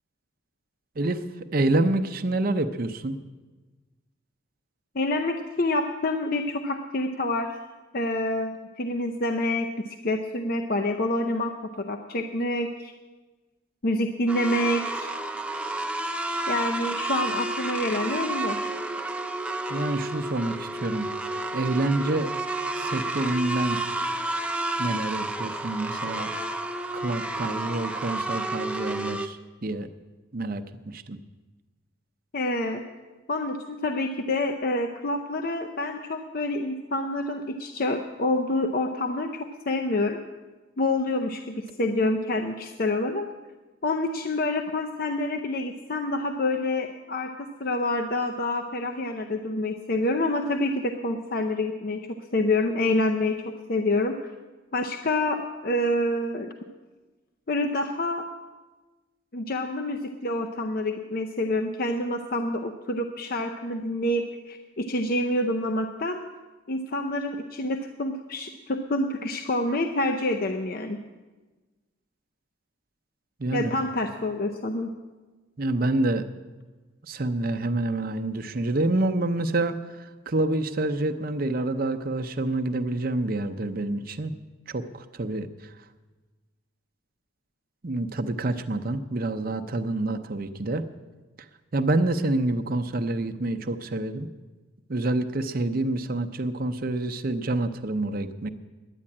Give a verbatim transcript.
Elif, eğlenmek için neler yapıyorsun? Eğlenmek için yaptığım birçok aktivite var. Ee, film izlemek, bisiklet sürmek, voleybol oynamak, fotoğraf çekmek, müzik dinlemek. Yani şu an aklıma gelenler bunlar. Yani şunu sormak istiyorum. Eğlence sektöründen neler yapıyorsun mesela? Club tarzı, konser tarzı yerler diye merak etmiştim. Ee, Onun için tabii ki de e, klapları ben çok böyle insanların iç içe olduğu ortamları çok sevmiyorum. Boğuluyormuş gibi hissediyorum kendi kişisel olarak. Onun için böyle konserlere bile gitsem daha böyle arka sıralarda daha ferah yerlerde durmayı seviyorum. Ama tabii ki de konserlere gitmeyi çok seviyorum. Eğlenmeyi çok seviyorum. Başka e, böyle daha canlı müzikli ortamlara gitmeyi seviyorum. Kendi masamda oturup şarkımı dinleyip içeceğimi yudumlamaktan insanların içinde tıklım tıkış, tıklım tıkışık olmayı tercih ederim yani. Ya Yani tam tersi oluyor sanırım. yani ben de seninle hemen hemen aynı düşüncedeyim ama ben mesela club'ı hiç tercih etmem değil. Arada arkadaşlarımla gidebileceğim bir yerdir benim için. Çok tabii tadı kaçmadan biraz daha tadında tabii ki de. Ya ben de senin gibi konserlere gitmeyi çok severim. Özellikle sevdiğim bir sanatçının konseri ise can atarım oraya gitmek.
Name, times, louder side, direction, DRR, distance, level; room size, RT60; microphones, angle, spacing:
voice 1, 1.5-3.2 19.7-21.1 21.5-22.3 22.8-23.8 24.8-26.3 26.9-29.4 29.6-29.9 30.3-31.2 73.4-73.8 75.6-76.2 77.1-79.8 80.3-84.3 84.7-85.5 87.8-90.9 91.7-94.3 94.9-98.5, right 2 dB, 45° right, 9 dB, 0.7 m, -27 dB
voice 2, 4.9-7.5 7.9-12.9 13.8-15.1 16.5-18.7 32.3-32.8 33.3-40.2 40.8-43.3 43.8-52.0 52.3-53.4 53.7-54.2 54.7-56.5 57.5-58.3 59.3-66.2 66.7-71.0 73.5-74.9, left 2 dB, 45° left, 5 dB, 0.6 m, -27 dB
sound 1, 14.3-29.3, right 2 dB, 5° right, 0.5 m, -31 dB
11.0 x 9.6 x 8.6 m, 1.3 s
head